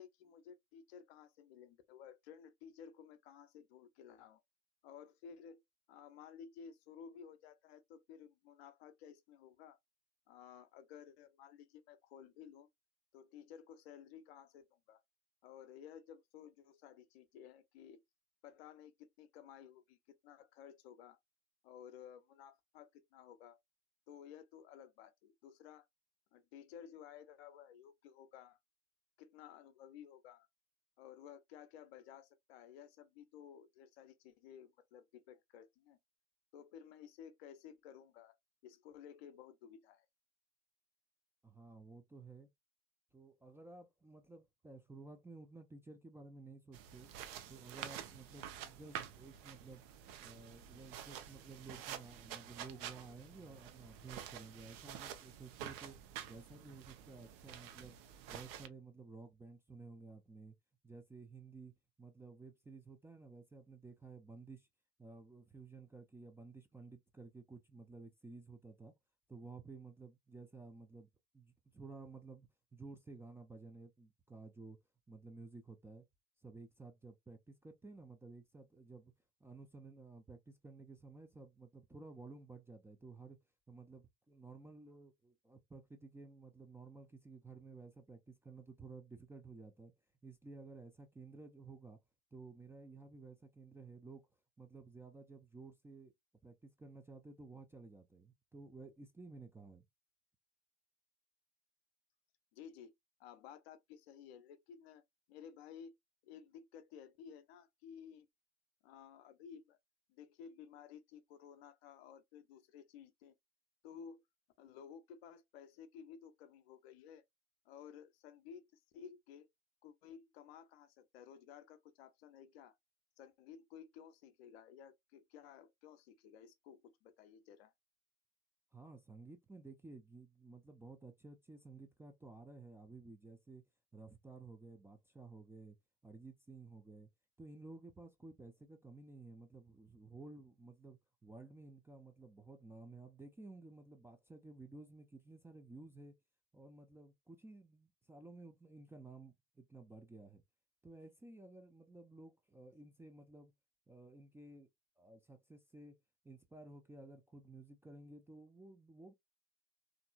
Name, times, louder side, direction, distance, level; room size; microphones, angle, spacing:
voice 1, 0.0-4.4 4.8-5.6 5.9-9.8 10.3-12.7 13.1-15.0 15.4-18.0 18.4-21.2 21.6-23.6 24.1-25.9 26.3-28.6 29.2-30.5 31.0-36.0 36.5-38.4 38.6-40.1 102.5-102.9 103.2-105.0 105.3-106.0 106.2-108.3 108.8-109.8 110.1-113.4 113.8-114.2 114.6-117.2 117.7-119.5 119.8-122.8 123.2-127.7, left 8 dB, 60° left, 0.6 m, -55 dB
voice 2, 41.4-42.5 43.1-47.1 47.5-49.9 50.2-56.0 56.3-58.0 58.3-60.5 60.8-61.7 62.0-64.7 65.0-68.9 69.3-71.1 71.3-74.8 75.1-76.0 76.4-79.1 79.4-83.4 83.7-89.9 90.2-92.0 92.3-94.3 94.6-96.1 96.4-99.8 128.7-133.6 133.9-135.8 136.0-137.1 137.4-146.1 146.5-150.4 150.8-153.5 153.9-154.7 155.0-156.0 156.2-159.1, right 3 dB, 5° right, 0.4 m, -54 dB
sound 1, 46.7-58.7, right 10 dB, 55° right, 0.6 m, -49 dB
3.0 x 2.5 x 2.2 m
figure-of-eight pair, 65°, 35 cm